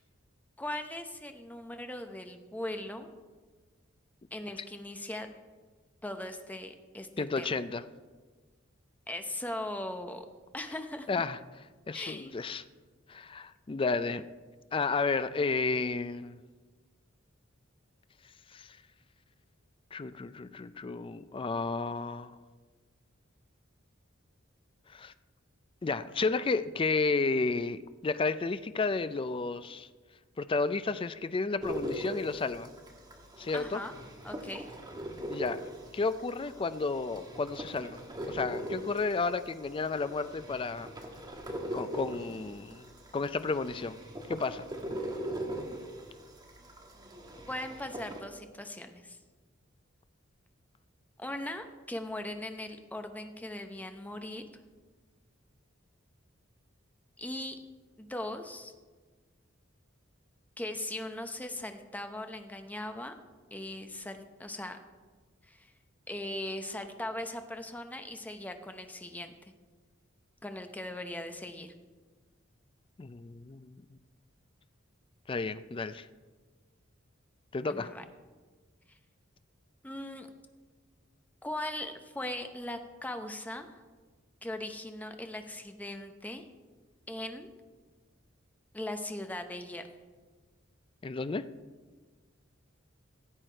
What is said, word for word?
¿Cuál es el número del vuelo en el que inicia todo este, este ciento tema? ochenta. Eso. Ah, es un... es- Dale. Ah, a ver. Eh... chu, chu, chu, chu, chu. Ah, Ya, siendo que, que la característica de los protagonistas es que tienen la premonición y lo salvan, ¿cierto? Ajá, ok. Ya, ¿qué ocurre cuando, cuando se salva? O sea, ¿qué ocurre ahora que engañaron a la muerte para con, con, con esta premonición? ¿Qué pasa? Pueden pasar dos situaciones. Una, que mueren en el orden que debían morir. Y dos, que si uno se saltaba o la engañaba, eh, sal- o sea, eh, saltaba esa persona y seguía con el siguiente, con el que debería de seguir. Mm, Está bien, dale. Te toca. Vale. Mm, ¿cuál fue la causa que originó el accidente en la ciudad de Hierro? ¿En dónde?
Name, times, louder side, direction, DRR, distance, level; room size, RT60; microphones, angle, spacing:
voice 1, 0.6-3.1 4.3-5.3 6.0-7.5 9.1-10.3 10.5-11.2 11.9-12.3 33.5-33.9 34.2-34.7 47.5-49.2 51.2-54.4 57.2-57.6 58.0-58.7 60.6-63.1 63.5-64.8 65.5-65.7 66.1-69.5 70.4-71.7 77.7-78.0 78.9-79.0 79.8-80.3 81.4-83.8 84.4-86.4 87.1-87.5 88.7-89.9, left 1 dB, 10° left, 7 dB, 0.8 m, -39 dB
voice 2, 7.2-7.8 11.1-11.4 11.9-12.6 13.1-14.2 14.7-16.4 18.5-18.8 19.9-22.4 24.9-25.1 25.8-29.9 30.4-32.7 33.4-33.8 35.3-35.6 35.9-38.0 38.3-40.9 41.7-42.9 43.1-44.0 44.3-44.7 73.0-74.0 75.3-76.1 77.5-77.9 91.0-91.5, left 4 dB, 25° left, 13 dB, 0.4 m, -32 dB
coffee machine ending, 31.6-48.2, right 1 dB, 20° right, 1.2 m, -41 dB
16.0 x 8.2 x 4.5 m, 1.4 s
head